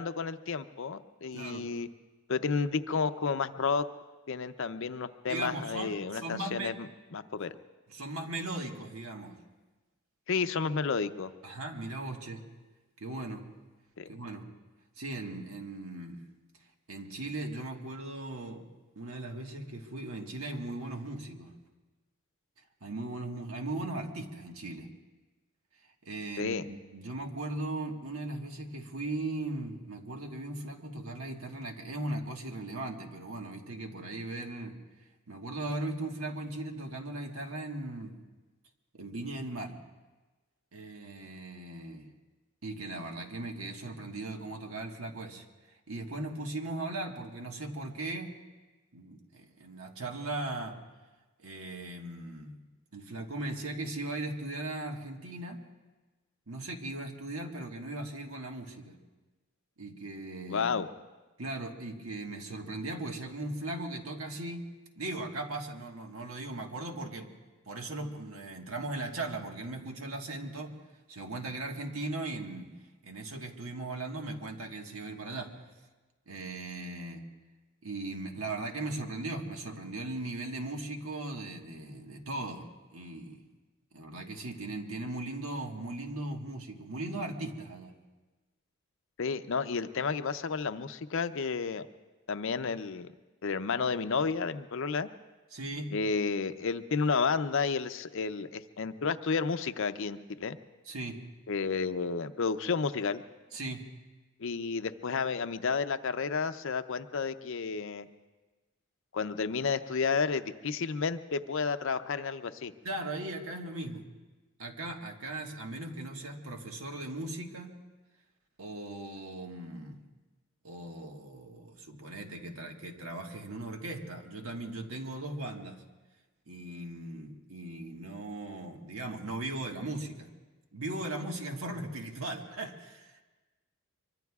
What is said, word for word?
con el tiempo y pero tienen discos como más rock, tienen también unos temas, digamos, son, eh, unas canciones más, más poperas. Son más melódicos, digamos. Sí, son más melódicos. Ajá, mirá vos, che, qué bueno, sí. Qué bueno. Sí, en, en, en Chile yo me acuerdo una de las veces que fui, en Chile hay muy buenos músicos, hay muy buenos, hay muy buenos artistas en Chile. Eh, sí. Yo me acuerdo una de las veces que fui, me acuerdo que vi un flaco tocar la guitarra en la calle, es una cosa irrelevante, pero bueno, viste que por ahí ver, me acuerdo de haber visto un flaco en Chile tocando la guitarra en, en Viña del Mar, eh, y que la verdad que me quedé sorprendido de cómo tocaba el flaco ese. Y después nos pusimos a hablar, porque no sé por qué, en la charla, eh, el flaco me decía que se iba a ir a estudiar a Argentina. No sé qué iba a estudiar, pero que no iba a seguir con la música. Y que... ¡Wow! Claro, y que me sorprendía porque sea como un flaco que toca así. Digo, acá pasa, no, no, no lo digo, me acuerdo porque por eso lo, eh, entramos en la charla, porque él me escuchó el acento, se dio cuenta que era argentino y en, en eso que estuvimos hablando me cuenta que él se iba a ir para allá. Eh, y me, la verdad que me sorprendió, me sorprendió el nivel de músico, de, de, de todo. La verdad que sí, tienen, tienen muy lindos, muy lindos músicos, muy lindos artistas allá. Sí, ¿no? Y el tema que pasa con la música, que también el, el hermano de mi novia, de mi polola, sí. eh, él tiene una banda y él, él, él entró a estudiar música aquí en Chile. Sí. Eh, producción musical. Sí. Y después a, a mitad de la carrera se da cuenta de que cuando termina de estudiar difícilmente pueda trabajar en algo así. Claro, ahí acá es lo mismo. Acá, acá es, a menos que no seas profesor de música o, o suponete que, tra que trabajes en una orquesta. Yo también, yo tengo dos bandas y, y no, digamos, no vivo de la música. Vivo de la música en forma espiritual.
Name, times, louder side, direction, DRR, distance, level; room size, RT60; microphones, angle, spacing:
voice 1, 0.0-1.9 2.3-3.8 4.3-7.5 10.3-11.3 14.0-14.1 26.4-26.6 60.5-60.9 89.2-91.9 92.3-93.1 93.4-95.1 95.9-100.6 101.5-103.2 104.4-108.1 109.1-112.7, left 5 dB, 65° left, 11 dB, 0.6 m, -31 dB
voice 2, 1.3-1.7 5.3-6.7 7.9-9.4 11.4-12.5 13.0-13.5 14.1-14.4 15.0-16.3 16.9-18.6 18.9-21.6 22.8-24.9 26.0-34.7 35.3-38.2 38.9-39.8 40.7-42.1 42.6-45.4 45.9-48.3 48.9-50.8 51.4-52.6 52.9-55.7 56.5-59.0 59.8-60.7 61.4-67.3 67.6-70.8 71.1-72.8 73.0-75.6 76.3-77.4 77.8-83.4 83.9-87.9 95.5-95.9 100.8-101.2 103.5-103.9 112.8-114.0 114.6-117.7 118.6-120.0 120.6-125.8 126.5-130.3 130.7-133.2, right 2 dB, 90° right, 3 dB, 1.5 m, -38 dB
24.0 x 24.0 x 2.4 m, 1.2 s
head